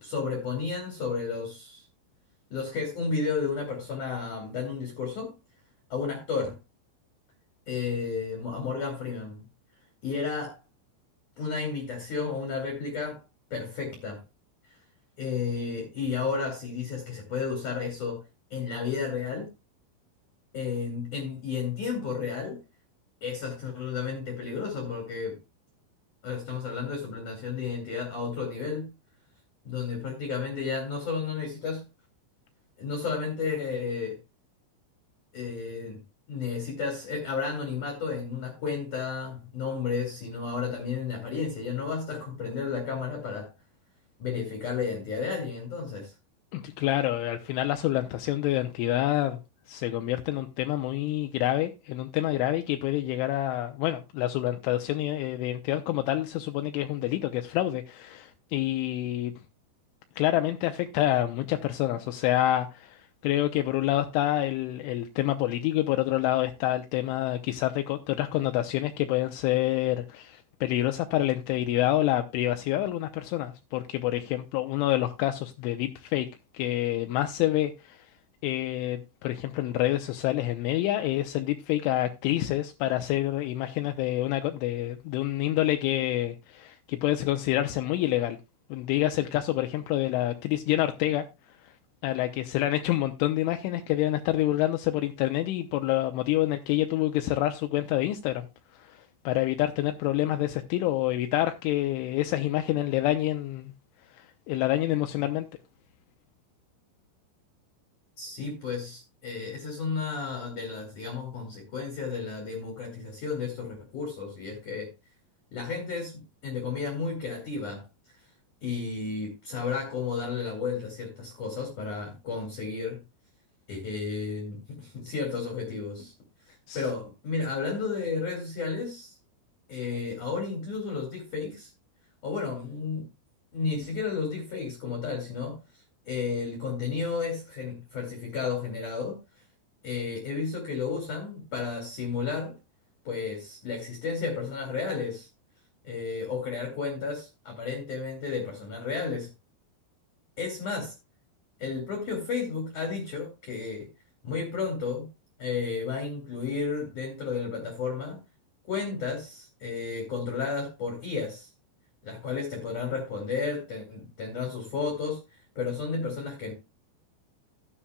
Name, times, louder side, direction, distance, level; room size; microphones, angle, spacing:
voice 1, 0.0-1.8 2.5-5.3 5.9-6.6 7.7-9.4 10.0-10.6 11.4-13.2 13.5-14.2 14.7-14.8 15.2-18.2 18.5-19.5 20.5-22.6 23.2-25.4 26.2-28.9 29.6-31.8 32.8-34.2 35.3-36.0 36.3-43.5 44.2-46.1 108.2-114.9 115.5-117.8 118.6-123.0 123.7-126.1 126.5-129.1 129.7-131.7 132.2-133.1 133.5-135.6 136.1-139.2 139.8-142.5 143.0-145.3 145.8-149.3 150.4-150.9 151.6-153.9 154.2-155.1 155.4-158.2 158.6-161.5 162.0-166.5, left 5 dB, 50° left, 3.1 m, -32 dB
voice 2, 46.5-49.4 49.7-59.3 60.2-76.3 76.5-78.1 78.4-88.4 88.7-91.3 91.6-91.7 92.0-98.5 98.8-103.7 104.1-105.5 126.7-126.8, left 14 dB, 80° left, 3.0 m, -27 dB
13.5 x 10.0 x 2.3 m
omnidirectional pair, 5.6 m